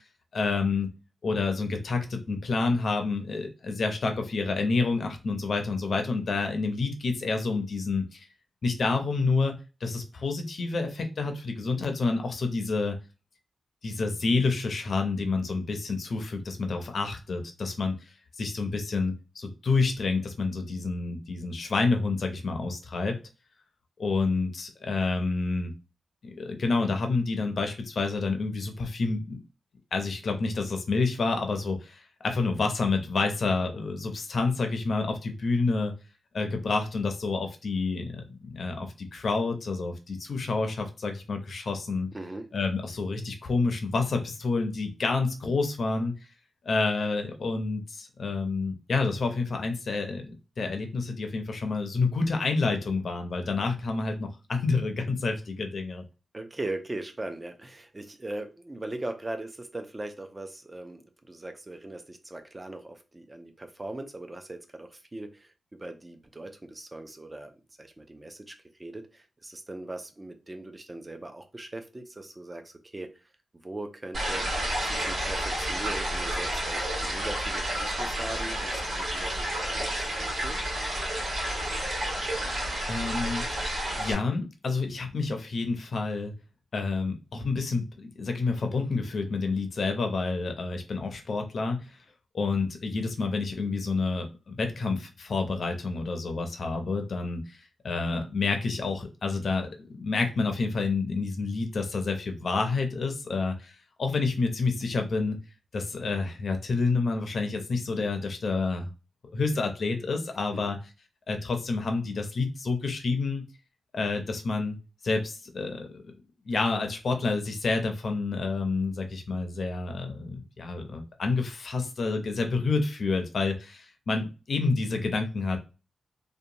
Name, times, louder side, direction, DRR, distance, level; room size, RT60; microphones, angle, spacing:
voice 1, 0.3-0.9 1.2-8.3 8.6-13.0 13.8-18.0 18.4-23.2 24.0-25.7 26.2-29.4 29.9-35.9 36.3-42.1 42.5-46.1 46.6-56.0 82.9-83.7 84.0-86.3 86.7-91.9 92.3-103.7 104.0-105.4 105.7-108.9 109.3-110.8 111.3-113.5 113.9-114.8 115.0-116.2 116.4-125.6, left 3 dB, 50° left, 5 dB, 0.5 m, -29 dB
voice 2, 42.1-42.5 56.3-67.5 67.8-73.3 73.6-74.5 74.8-80.6 110.5-110.6, right 2 dB, 20° right, 6 dB, 0.4 m, -40 dB
sound 1, 74.1-84.1, right 1 dB, 55° right, 1.4 m, -30 dB
2.8 x 2.1 x 2.5 m, 0.31 s
wide cardioid pair, 165°, 0 cm